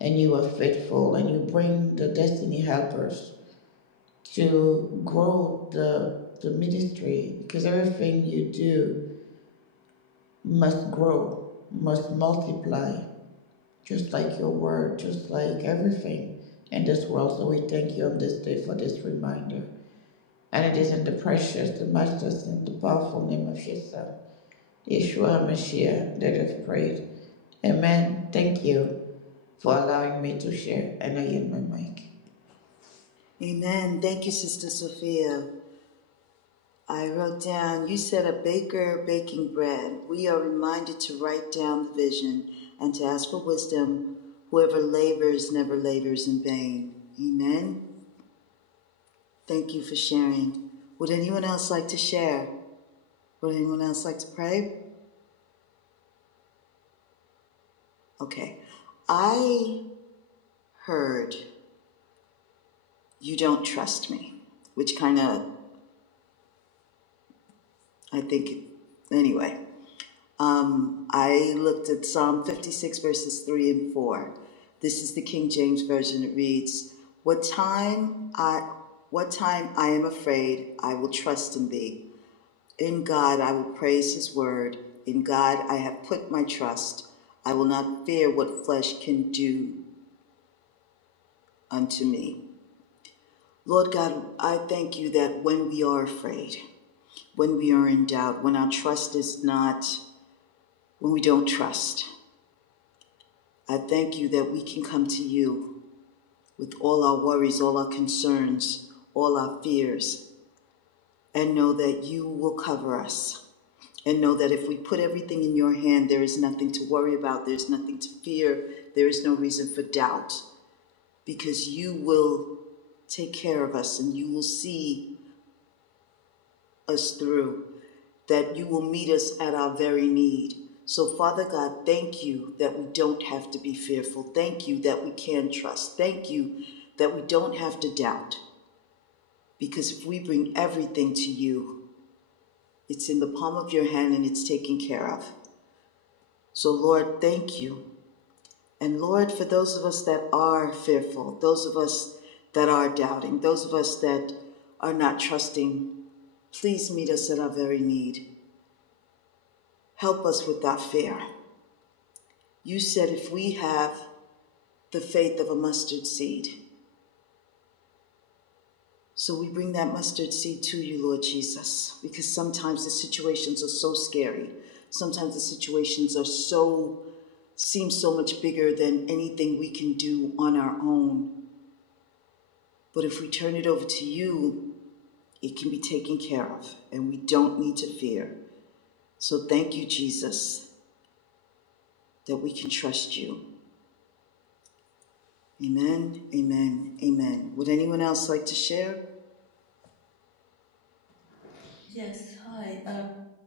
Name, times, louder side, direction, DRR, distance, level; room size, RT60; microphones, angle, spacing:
voice 1, 0.0-3.3 4.2-6.1 6.4-8.9 10.4-11.3 11.7-13.0 13.9-16.3 16.7-19.7 20.5-24.1 24.9-26.9 27.6-28.9 29.6-31.9 32.8-33.0, left 6 dB, 70° left, 5 dB, 1.0 m, -25 dB
voice 2, 33.4-35.5 36.9-44.0 44.5-46.9 47.2-47.8 49.5-50.5 51.0-52.5 53.4-54.7 58.2-59.8 60.8-61.5 63.2-64.3 64.8-65.4 68.1-68.6 69.1-69.5 69.9-70.1 70.4-74.3 74.8-76.8 77.2-78.6 79.1-81.9 82.8-84.8 85.1-86.9 87.4-89.8 91.7-92.3 93.7-96.7 97.1-100.0 101.0-102.2 103.7-105.7 106.6-108.8 109.1-110.2 111.3-113.4 113.8-120.4 121.3-122.4 123.1-125.0 126.9-127.6 128.3-130.5 130.9-138.4 139.6-141.8 142.9-145.3 146.5-147.8 148.8-154.2 154.8-155.8 156.5-158.2 160.0-161.3 162.6-164.1 164.9-166.6 169.2-176.9 177.6-181.3 182.9-184.5 185.4-188.3 189.2-190.7 192.3-193.4 195.6-199.0, left 9 dB, 90° left, 9 dB, 1.5 m, -26 dB
voice 3, 201.3-203.0, left 1 dB, 25° left, -1 dB, 0.6 m, -39 dB
9.9 x 5.2 x 2.3 m, 1.0 s
omnidirectional pair, 2.4 m